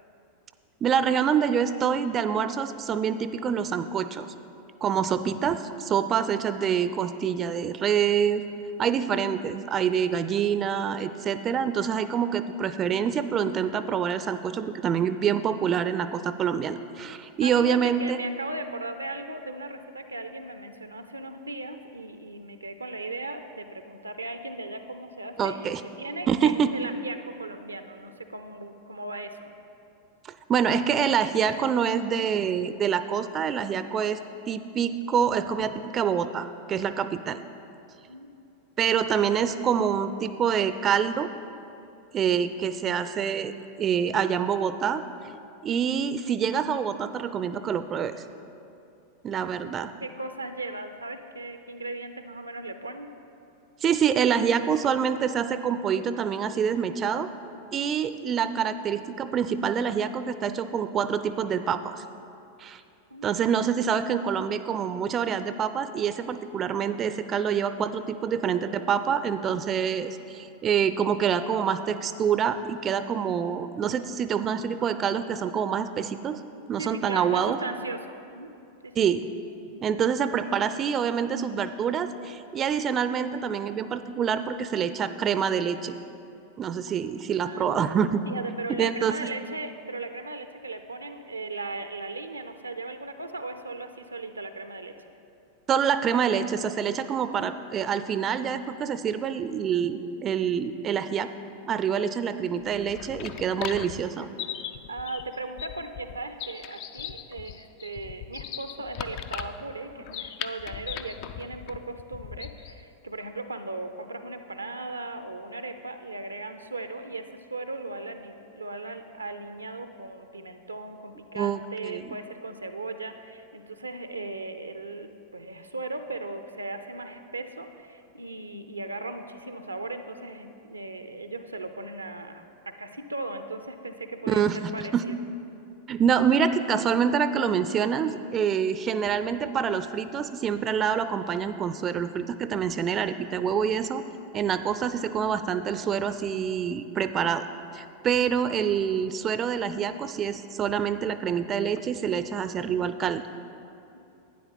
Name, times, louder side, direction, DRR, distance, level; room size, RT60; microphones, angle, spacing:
voice 1, 0.8-4.3 4.8-8.4 8.8-18.2 25.4-25.8 26.3-26.7 30.5-34.2 34.5-37.4 38.8-41.3 42.1-43.5 43.8-45.0 45.6-48.2 49.2-49.9 53.8-57.3 57.7-62.0 62.6-62.8 63.2-76.4 76.7-77.6 79.0-79.3 79.8-86.0 86.6-88.2 88.8-89.1 95.7-101.3 101.7-104.3 121.4-122.2 134.3-134.6 134.9-135.0 135.9-144.0 144.3-147.5 147.7-153.2, right 7 dB, 30° right, 11 dB, 0.4 m, -26 dB
voice 2, 17.4-25.7 26.0-29.5 38.1-38.3 50.0-53.1 63.1-63.3 76.8-78.0 78.3-78.5 78.8-79.1 87.4-94.9 104.9-135.2, right 2 dB, 90° right, 9 dB, 0.5 m, -37 dB
sound 1, 102.6-112.8, left 10 dB, 50° left, 0.4 m, -39 dB
12.0 x 9.3 x 4.0 m, 2.7 s
figure-of-eight pair, 90°, 0 cm